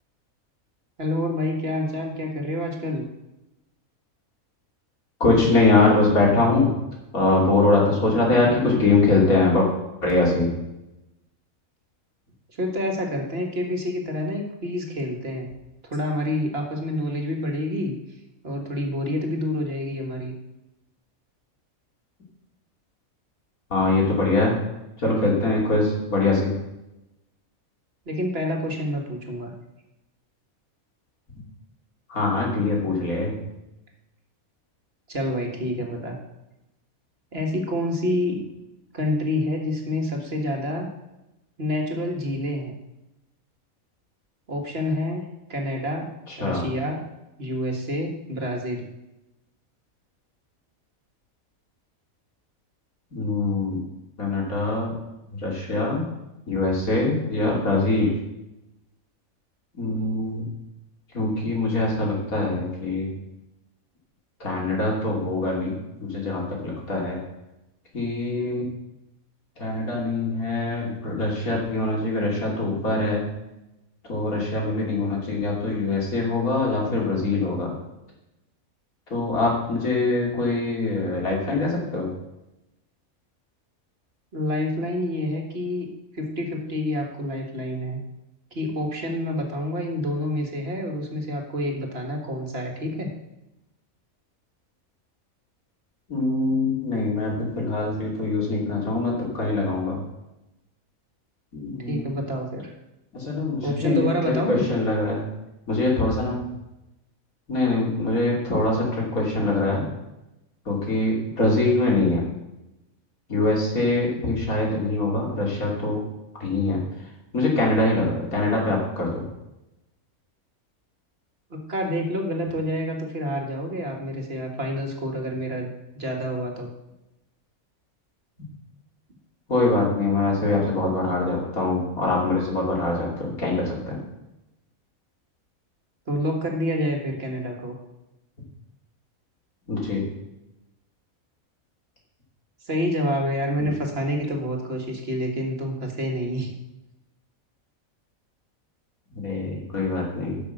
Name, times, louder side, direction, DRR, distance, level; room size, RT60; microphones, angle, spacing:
voice 1, 1.0-3.1 12.5-15.5 15.8-17.9 18.4-20.3 28.1-29.5 35.1-36.2 37.3-38.4 38.9-40.9 41.6-42.7 44.5-45.2 45.5-46.1 46.4-47.0 47.4-48.9 84.3-85.9 86.1-88.0 88.5-93.1 101.9-102.7 103.6-104.7 121.5-125.7 125.9-126.7 136.1-137.8 142.6-146.5, left 1 dB, 45° right, 1 dB, 1.9 m, -28 dB
voice 2, 5.2-6.7 7.1-9.7 10.0-10.5 23.7-24.6 25.0-26.5 32.1-33.3 46.3-46.6 53.1-53.8 54.2-54.9 55.4-56.1 56.5-58.1 59.7-60.5 61.1-63.2 64.4-67.2 67.9-68.7 69.6-73.2 74.1-77.7 79.1-82.1 96.1-100.0 101.5-102.1 103.1-105.2 105.7-106.4 107.5-109.9 110.6-112.2 113.3-116.0 116.4-116.8 117.3-119.2 129.5-134.0 139.7-140.1 149.1-150.4, left 2 dB, 85° left, -3 dB, 3.4 m, -23 dB
10.5 x 6.0 x 6.6 m, 0.93 s
omnidirectional pair, 1.5 m